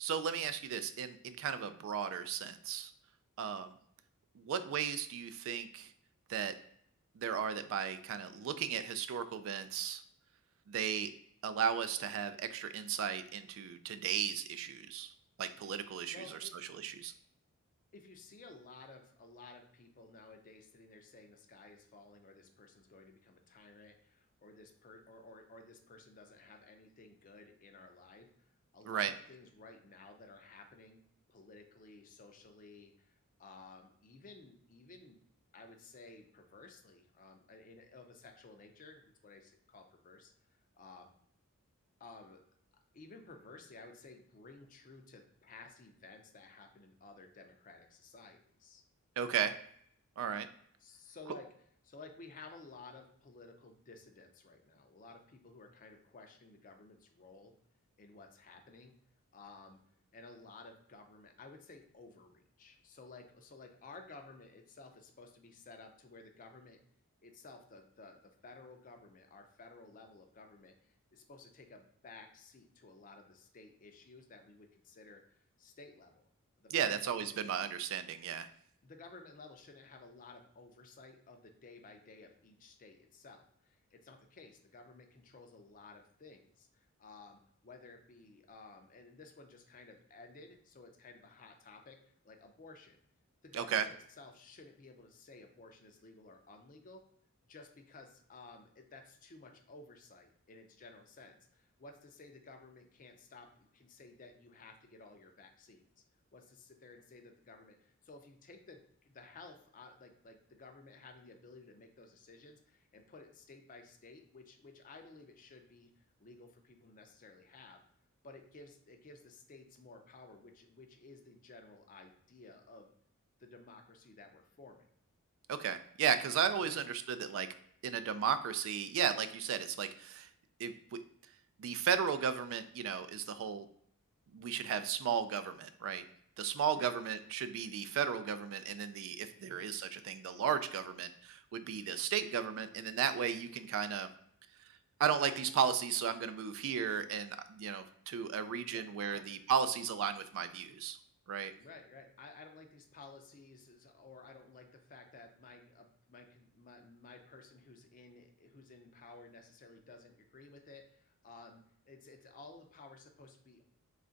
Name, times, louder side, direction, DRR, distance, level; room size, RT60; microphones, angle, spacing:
voice 1, 0.0-2.9 3.4-3.8 4.4-5.9 6.3-6.5 7.2-10.0 10.7-11.1 11.4-15.1 15.4-16.4 16.7-17.1 28.9-29.1 49.2-49.5 50.2-50.5 76.7-78.5 93.5-93.9 125.5-127.5 127.8-130.3 130.6-131.0 131.6-133.7 134.3-136.0 136.4-144.1 145.0-151.0 151.3-151.5, right 8 dB, 60° right, 11 dB, 0.3 m, -35 dB
voice 2, 16.1-16.6 17.9-28.3 28.7-31.0 31.3-33.1 33.4-35.2 35.5-40.3 40.7-41.1 42.0-42.4 42.9-48.8 50.8-51.5 51.8-57.5 58.0-58.9 59.3-59.8 60.1-66.8 67.2-76.2 76.6-77.4 78.8-93.0 93.4-97.0 97.5-105.8 106.3-115.9 116.2-117.8 118.2-122.9 123.4-124.9 126.6-126.8 136.7-137.0 139.3-139.6 148.7-149.2 151.6-163.7, left 3 dB, 35° left, 5 dB, 0.5 m, -55 dB
3.3 x 2.4 x 3.8 m, 0.66 s
head